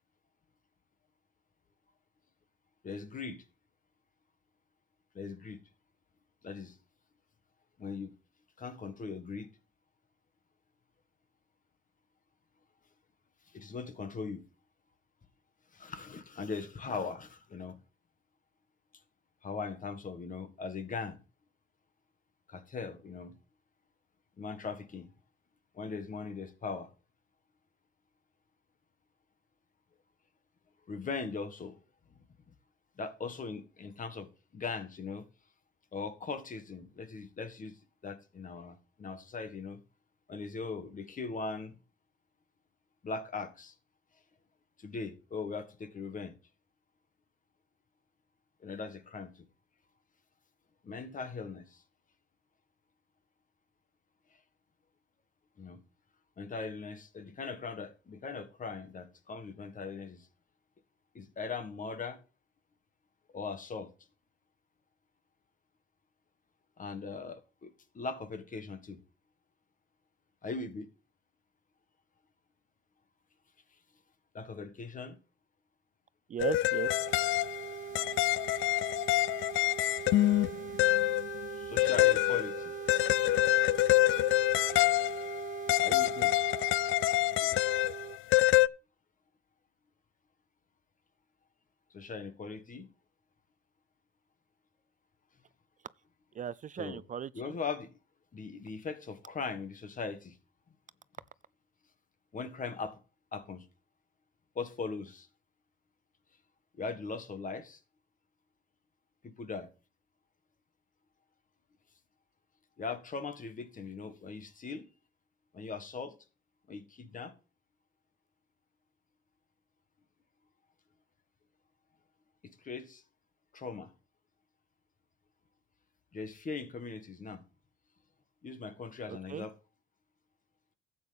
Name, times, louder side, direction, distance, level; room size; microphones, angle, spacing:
voice 1, 2.8-3.4 5.1-5.6 6.4-6.8 7.8-8.1 8.6-9.5 13.5-14.4 15.7-17.8 19.4-21.2 22.5-23.3 24.4-25.1 25.7-26.9 30.9-31.8 33.0-35.3 35.9-39.8 40.3-41.7 43.0-43.8 44.8-46.4 48.6-49.5 50.8-51.8 54.3-54.4 55.6-55.8 56.4-60.3 61.1-62.2 63.3-63.9 66.8-69.0 70.4-70.9 74.3-75.2 81.5-82.8 85.8-86.3 87.4-87.5 91.9-92.9 96.8-97.0 97.3-98.0 98.3-100.4 102.3-103.0 103.3-103.7 104.6-105.3 106.7-107.8 109.2-109.7 112.8-114.9 115.5-116.2 116.7-117.3 122.4-123.0 123.5-123.9 126.1-127.4 128.4-129.5, left 4 dB, 40° left, 1.7 m, -40 dB
voice 2, 76.3-88.2 96.3-97.6 129.1-129.5, right 8 dB, 40° right, 0.4 m, -40 dB
sound 1, 76.4-88.7, left 18 dB, 85° left, 0.4 m, -27 dB
13.0 x 8.5 x 3.5 m
cardioid pair, 90°, 20 cm